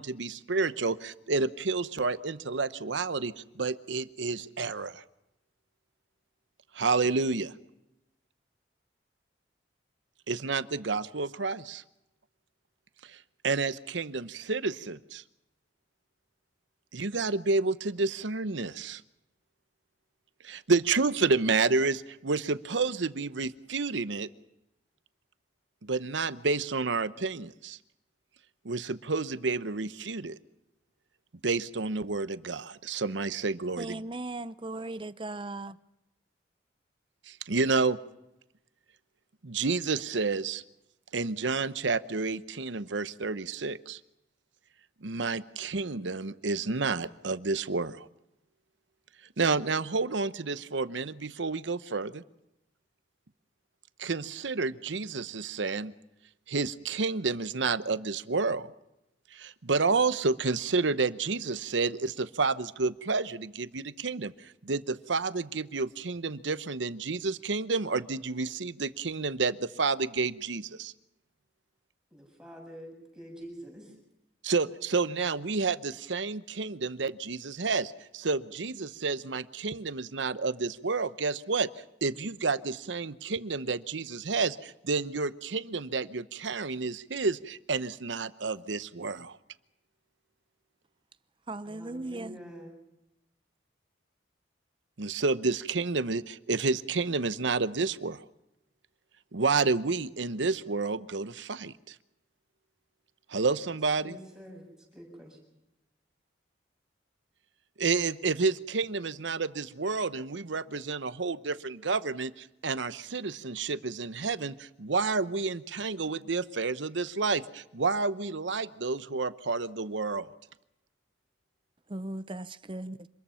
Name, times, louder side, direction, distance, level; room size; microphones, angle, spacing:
voice 1, 0.0-5.0 6.7-7.5 10.3-11.8 13.0-13.2 13.4-15.2 16.9-19.0 20.4-24.3 25.8-27.8 28.6-30.4 31.4-34.0 37.3-38.0 39.4-40.6 41.1-44.0 45.0-48.1 49.4-52.2 54.0-55.9 56.5-58.7 59.3-70.9 74.4-81.7 82.0-89.4 95.0-98.2 99.3-101.9 103.3-104.2 107.8-120.3, right 4 dB, 80° right, 0.9 m, -30 dB
voice 2, 33.8-35.7 91.5-92.4 121.9-123.1, right 2 dB, 25° right, 0.7 m, -37 dB
voice 3, 72.1-73.9 91.7-92.7 104.0-105.4, equal, 5° right, 7.4 m, -47 dB
26.0 x 21.0 x 5.7 m
head